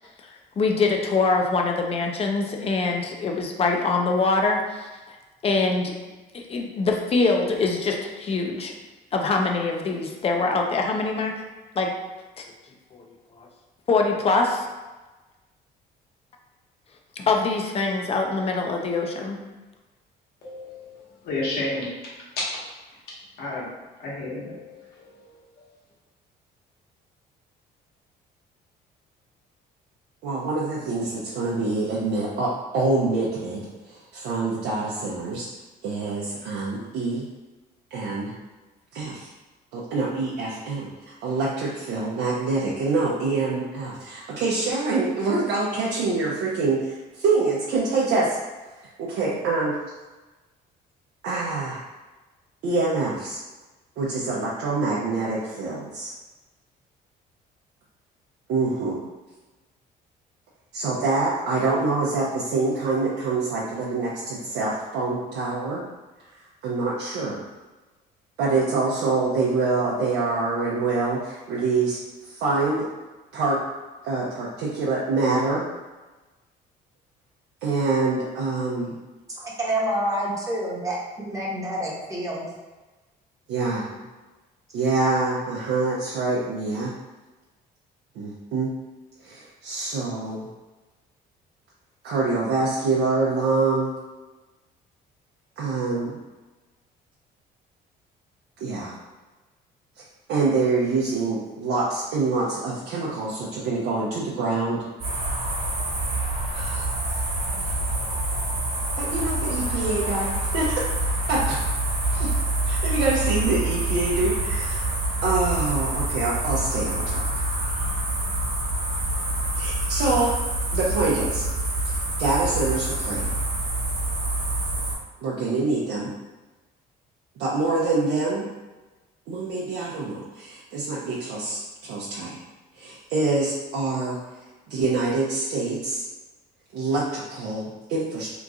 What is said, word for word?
we did a tour of one of the mansions, and it was right on the water, and it, the field is just huge of how many of these there were out there. How many, Mark? Like forty plus of these things out in the middle of the ocean. Really a shame. I I hated it. Well, one of the things that's going to be admit, uh, omitted from data centers is um, E M F. Oh, no, E F M. Electric field magnetic. And no, E M F. Okay, Sharon, we're all catching your freaking thing. It's contagious. Okay, um, ah, E M Fs, which is electromagnetic fields. Mm-hmm. So that, I don't know, is that the same kind that comes like living next to the cell phone tower? I'm not sure. But it's also, they will, they are and will release fine part, uh, particulate matter. And, um... It's like an M R I too, that magnetic field. Yeah. Yeah, uh-huh, that's right, Mia. Mm-hmm. So... cardiovascular, lung, um, yeah, and they're using lots and lots of chemicals which are going to go into the ground. Have you know the E P A guy? Have you guys seen the E P A dude? Oh, okay, I'll, I'll stay on top. So, the point is, data centers are great. We're going to need them. But more than them, well, maybe, I don't know. This might be a close, close tie. Is are the United States electrical infrastructure.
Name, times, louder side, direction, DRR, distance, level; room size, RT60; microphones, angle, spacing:
voice 1, 0.6-5.2 5.4-5.9 6.3-8.7 9.1-11.3 11.8-11.9 12.4-12.5 12.9-13.0 13.4-13.5 13.9-14.7 17.2-19.4, left 3 dB, 35° left, 2 dB, 0.5 m, -24 dB
voice 2, 20.4-21.9 22.4-22.6 23.1-23.6 24.0-25.6, left 2 dB, 75° left, -5 dB, 1.2 m, -32 dB
voice 3, 30.2-33.6 33.9-35.5 35.8-37.2 37.9-38.3 38.9-39.3 39.7-48.4 49.0-49.7 51.2-51.8 52.6-53.4 54.0-56.1 58.5-59.0 60.7-65.8 66.6-67.4 68.4-72.9 73.3-73.6 74.0-75.7 77.6-79.0 83.5-83.8 84.7-86.9 88.2-88.7 89.2-90.5 92.0-93.9 95.6-96.2 98.6-99.0 100.3-104.8 106.5-107.2 107.5-107.7 109.0-110.9 111.3-111.6 112.1-112.3 112.6-114.8 115.2-117.2 119.5-120.4 120.7-121.5 122.2-123.3 125.2-126.1 127.4-128.5 129.3-132.4 132.8-134.2 134.7-136.0 136.7-138.3, right 3 dB, 80° right, -6 dB, 0.6 m, -25 dB
voice 4, 79.3-82.5 83.9-84.0, right 1 dB, 20° right, -5 dB, 0.9 m, -28 dB
sound 1, 105.0-125.0, right 1 dB, 45° right, 1.3 m, -26 dB
3.0 x 2.4 x 3.6 m, 1.2 s
cardioid pair, 110°, 17 cm